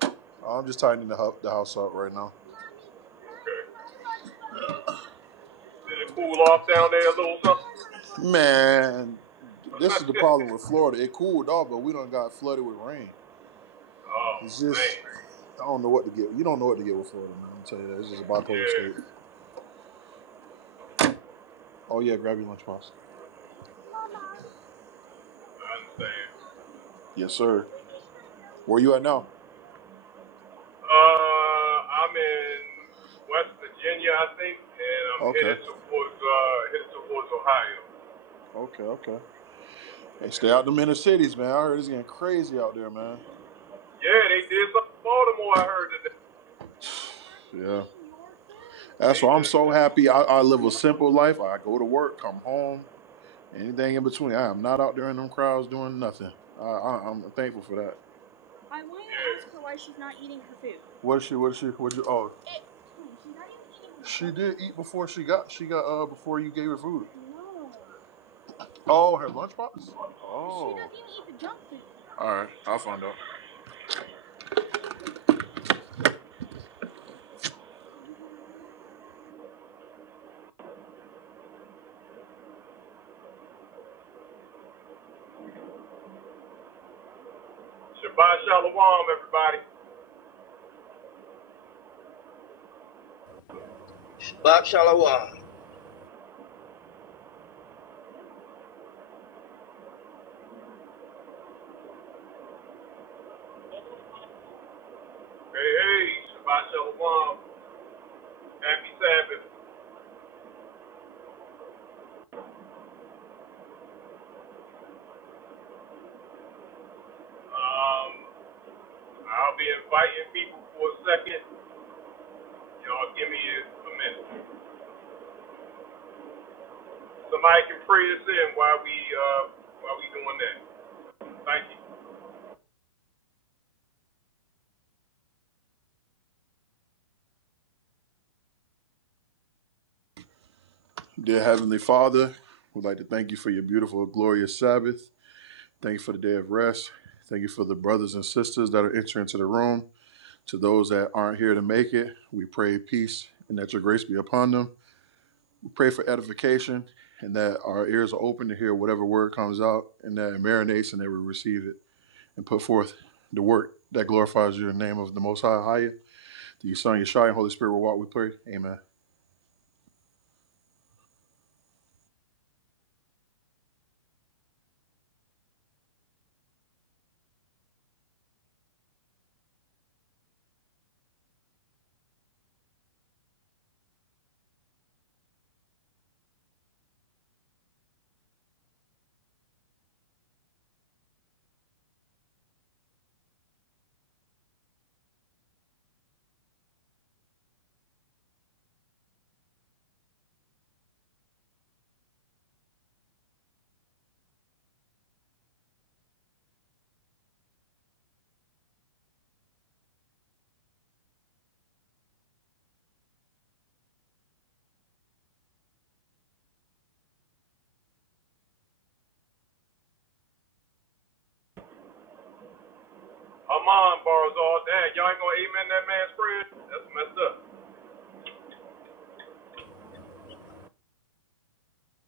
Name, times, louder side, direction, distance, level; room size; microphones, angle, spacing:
voice 1, 0.4-2.9 3.2-3.5 3.7-5.1 5.8-6.2 6.8-6.9 7.4-13.1 14.4-15.2 15.6-19.0 21.0-21.2 21.9-22.8 23.8-24.5 25.9-26.1 26.4-26.5 27.2-28.0 28.4-29.2 35.2-35.6 38.5-39.2 39.7-43.2 45.5-45.6 46.6-52.8 53.5-57.9 58.7-60.8 61.0-62.6 63.0-63.6 64.0-68.0 68.9-69.9 70.2-71.8 72.2-76.1 76.4-76.9 77.4-77.5 78.0-78.6 141.2-142.4 142.7-144.9 145.3-147.0 147.3-149.8 150.2-154.7 155.8-156.8 157.2-161.7 162.5-163.0 163.3-163.7 163.9-165.9 166.2-168.8, right 10 dB, 55° right, 0.5 m, -26 dB
voice 2, 3.3-3.7 4.2-4.3 5.9-7.5 9.7-10.2 14.0-15.0 18.1-18.9 20.8-20.9 23.1-23.3 24.1-24.2 25.6-26.3 26.7-26.8 30.5-32.9 33.3-35.6 35.9-38.1 39.9-40.4 43.1-45.9 49.1-49.5 50.6-50.7 59.1-59.5 69.9-70.1 79.3-79.5 80.6-80.8 82.2-82.6 83.2-83.3 85.3-86.5 87.2-87.7 88.0-89.6 93.5-93.8 94.2-94.4 97.9-99.2 99.6-100.0 100.4-103.1 104.3-109.6 109.9-110.0 110.4-110.7 111.0-113.1 113.7-114.5 114.8-114.9 115.4-117.0 117.3-118.3 118.7-129.5 129.8-130.6 130.9-132.5 223.5-227.6 228.1-228.6 229.6-229.7, right 7 dB, 15° right, 0.6 m, -27 dB
voice 3, 94.2-95.3, left 10 dB, 40° left, 0.5 m, -19 dB
6.8 x 6.2 x 5.3 m
figure-of-eight pair, 120°, 17 cm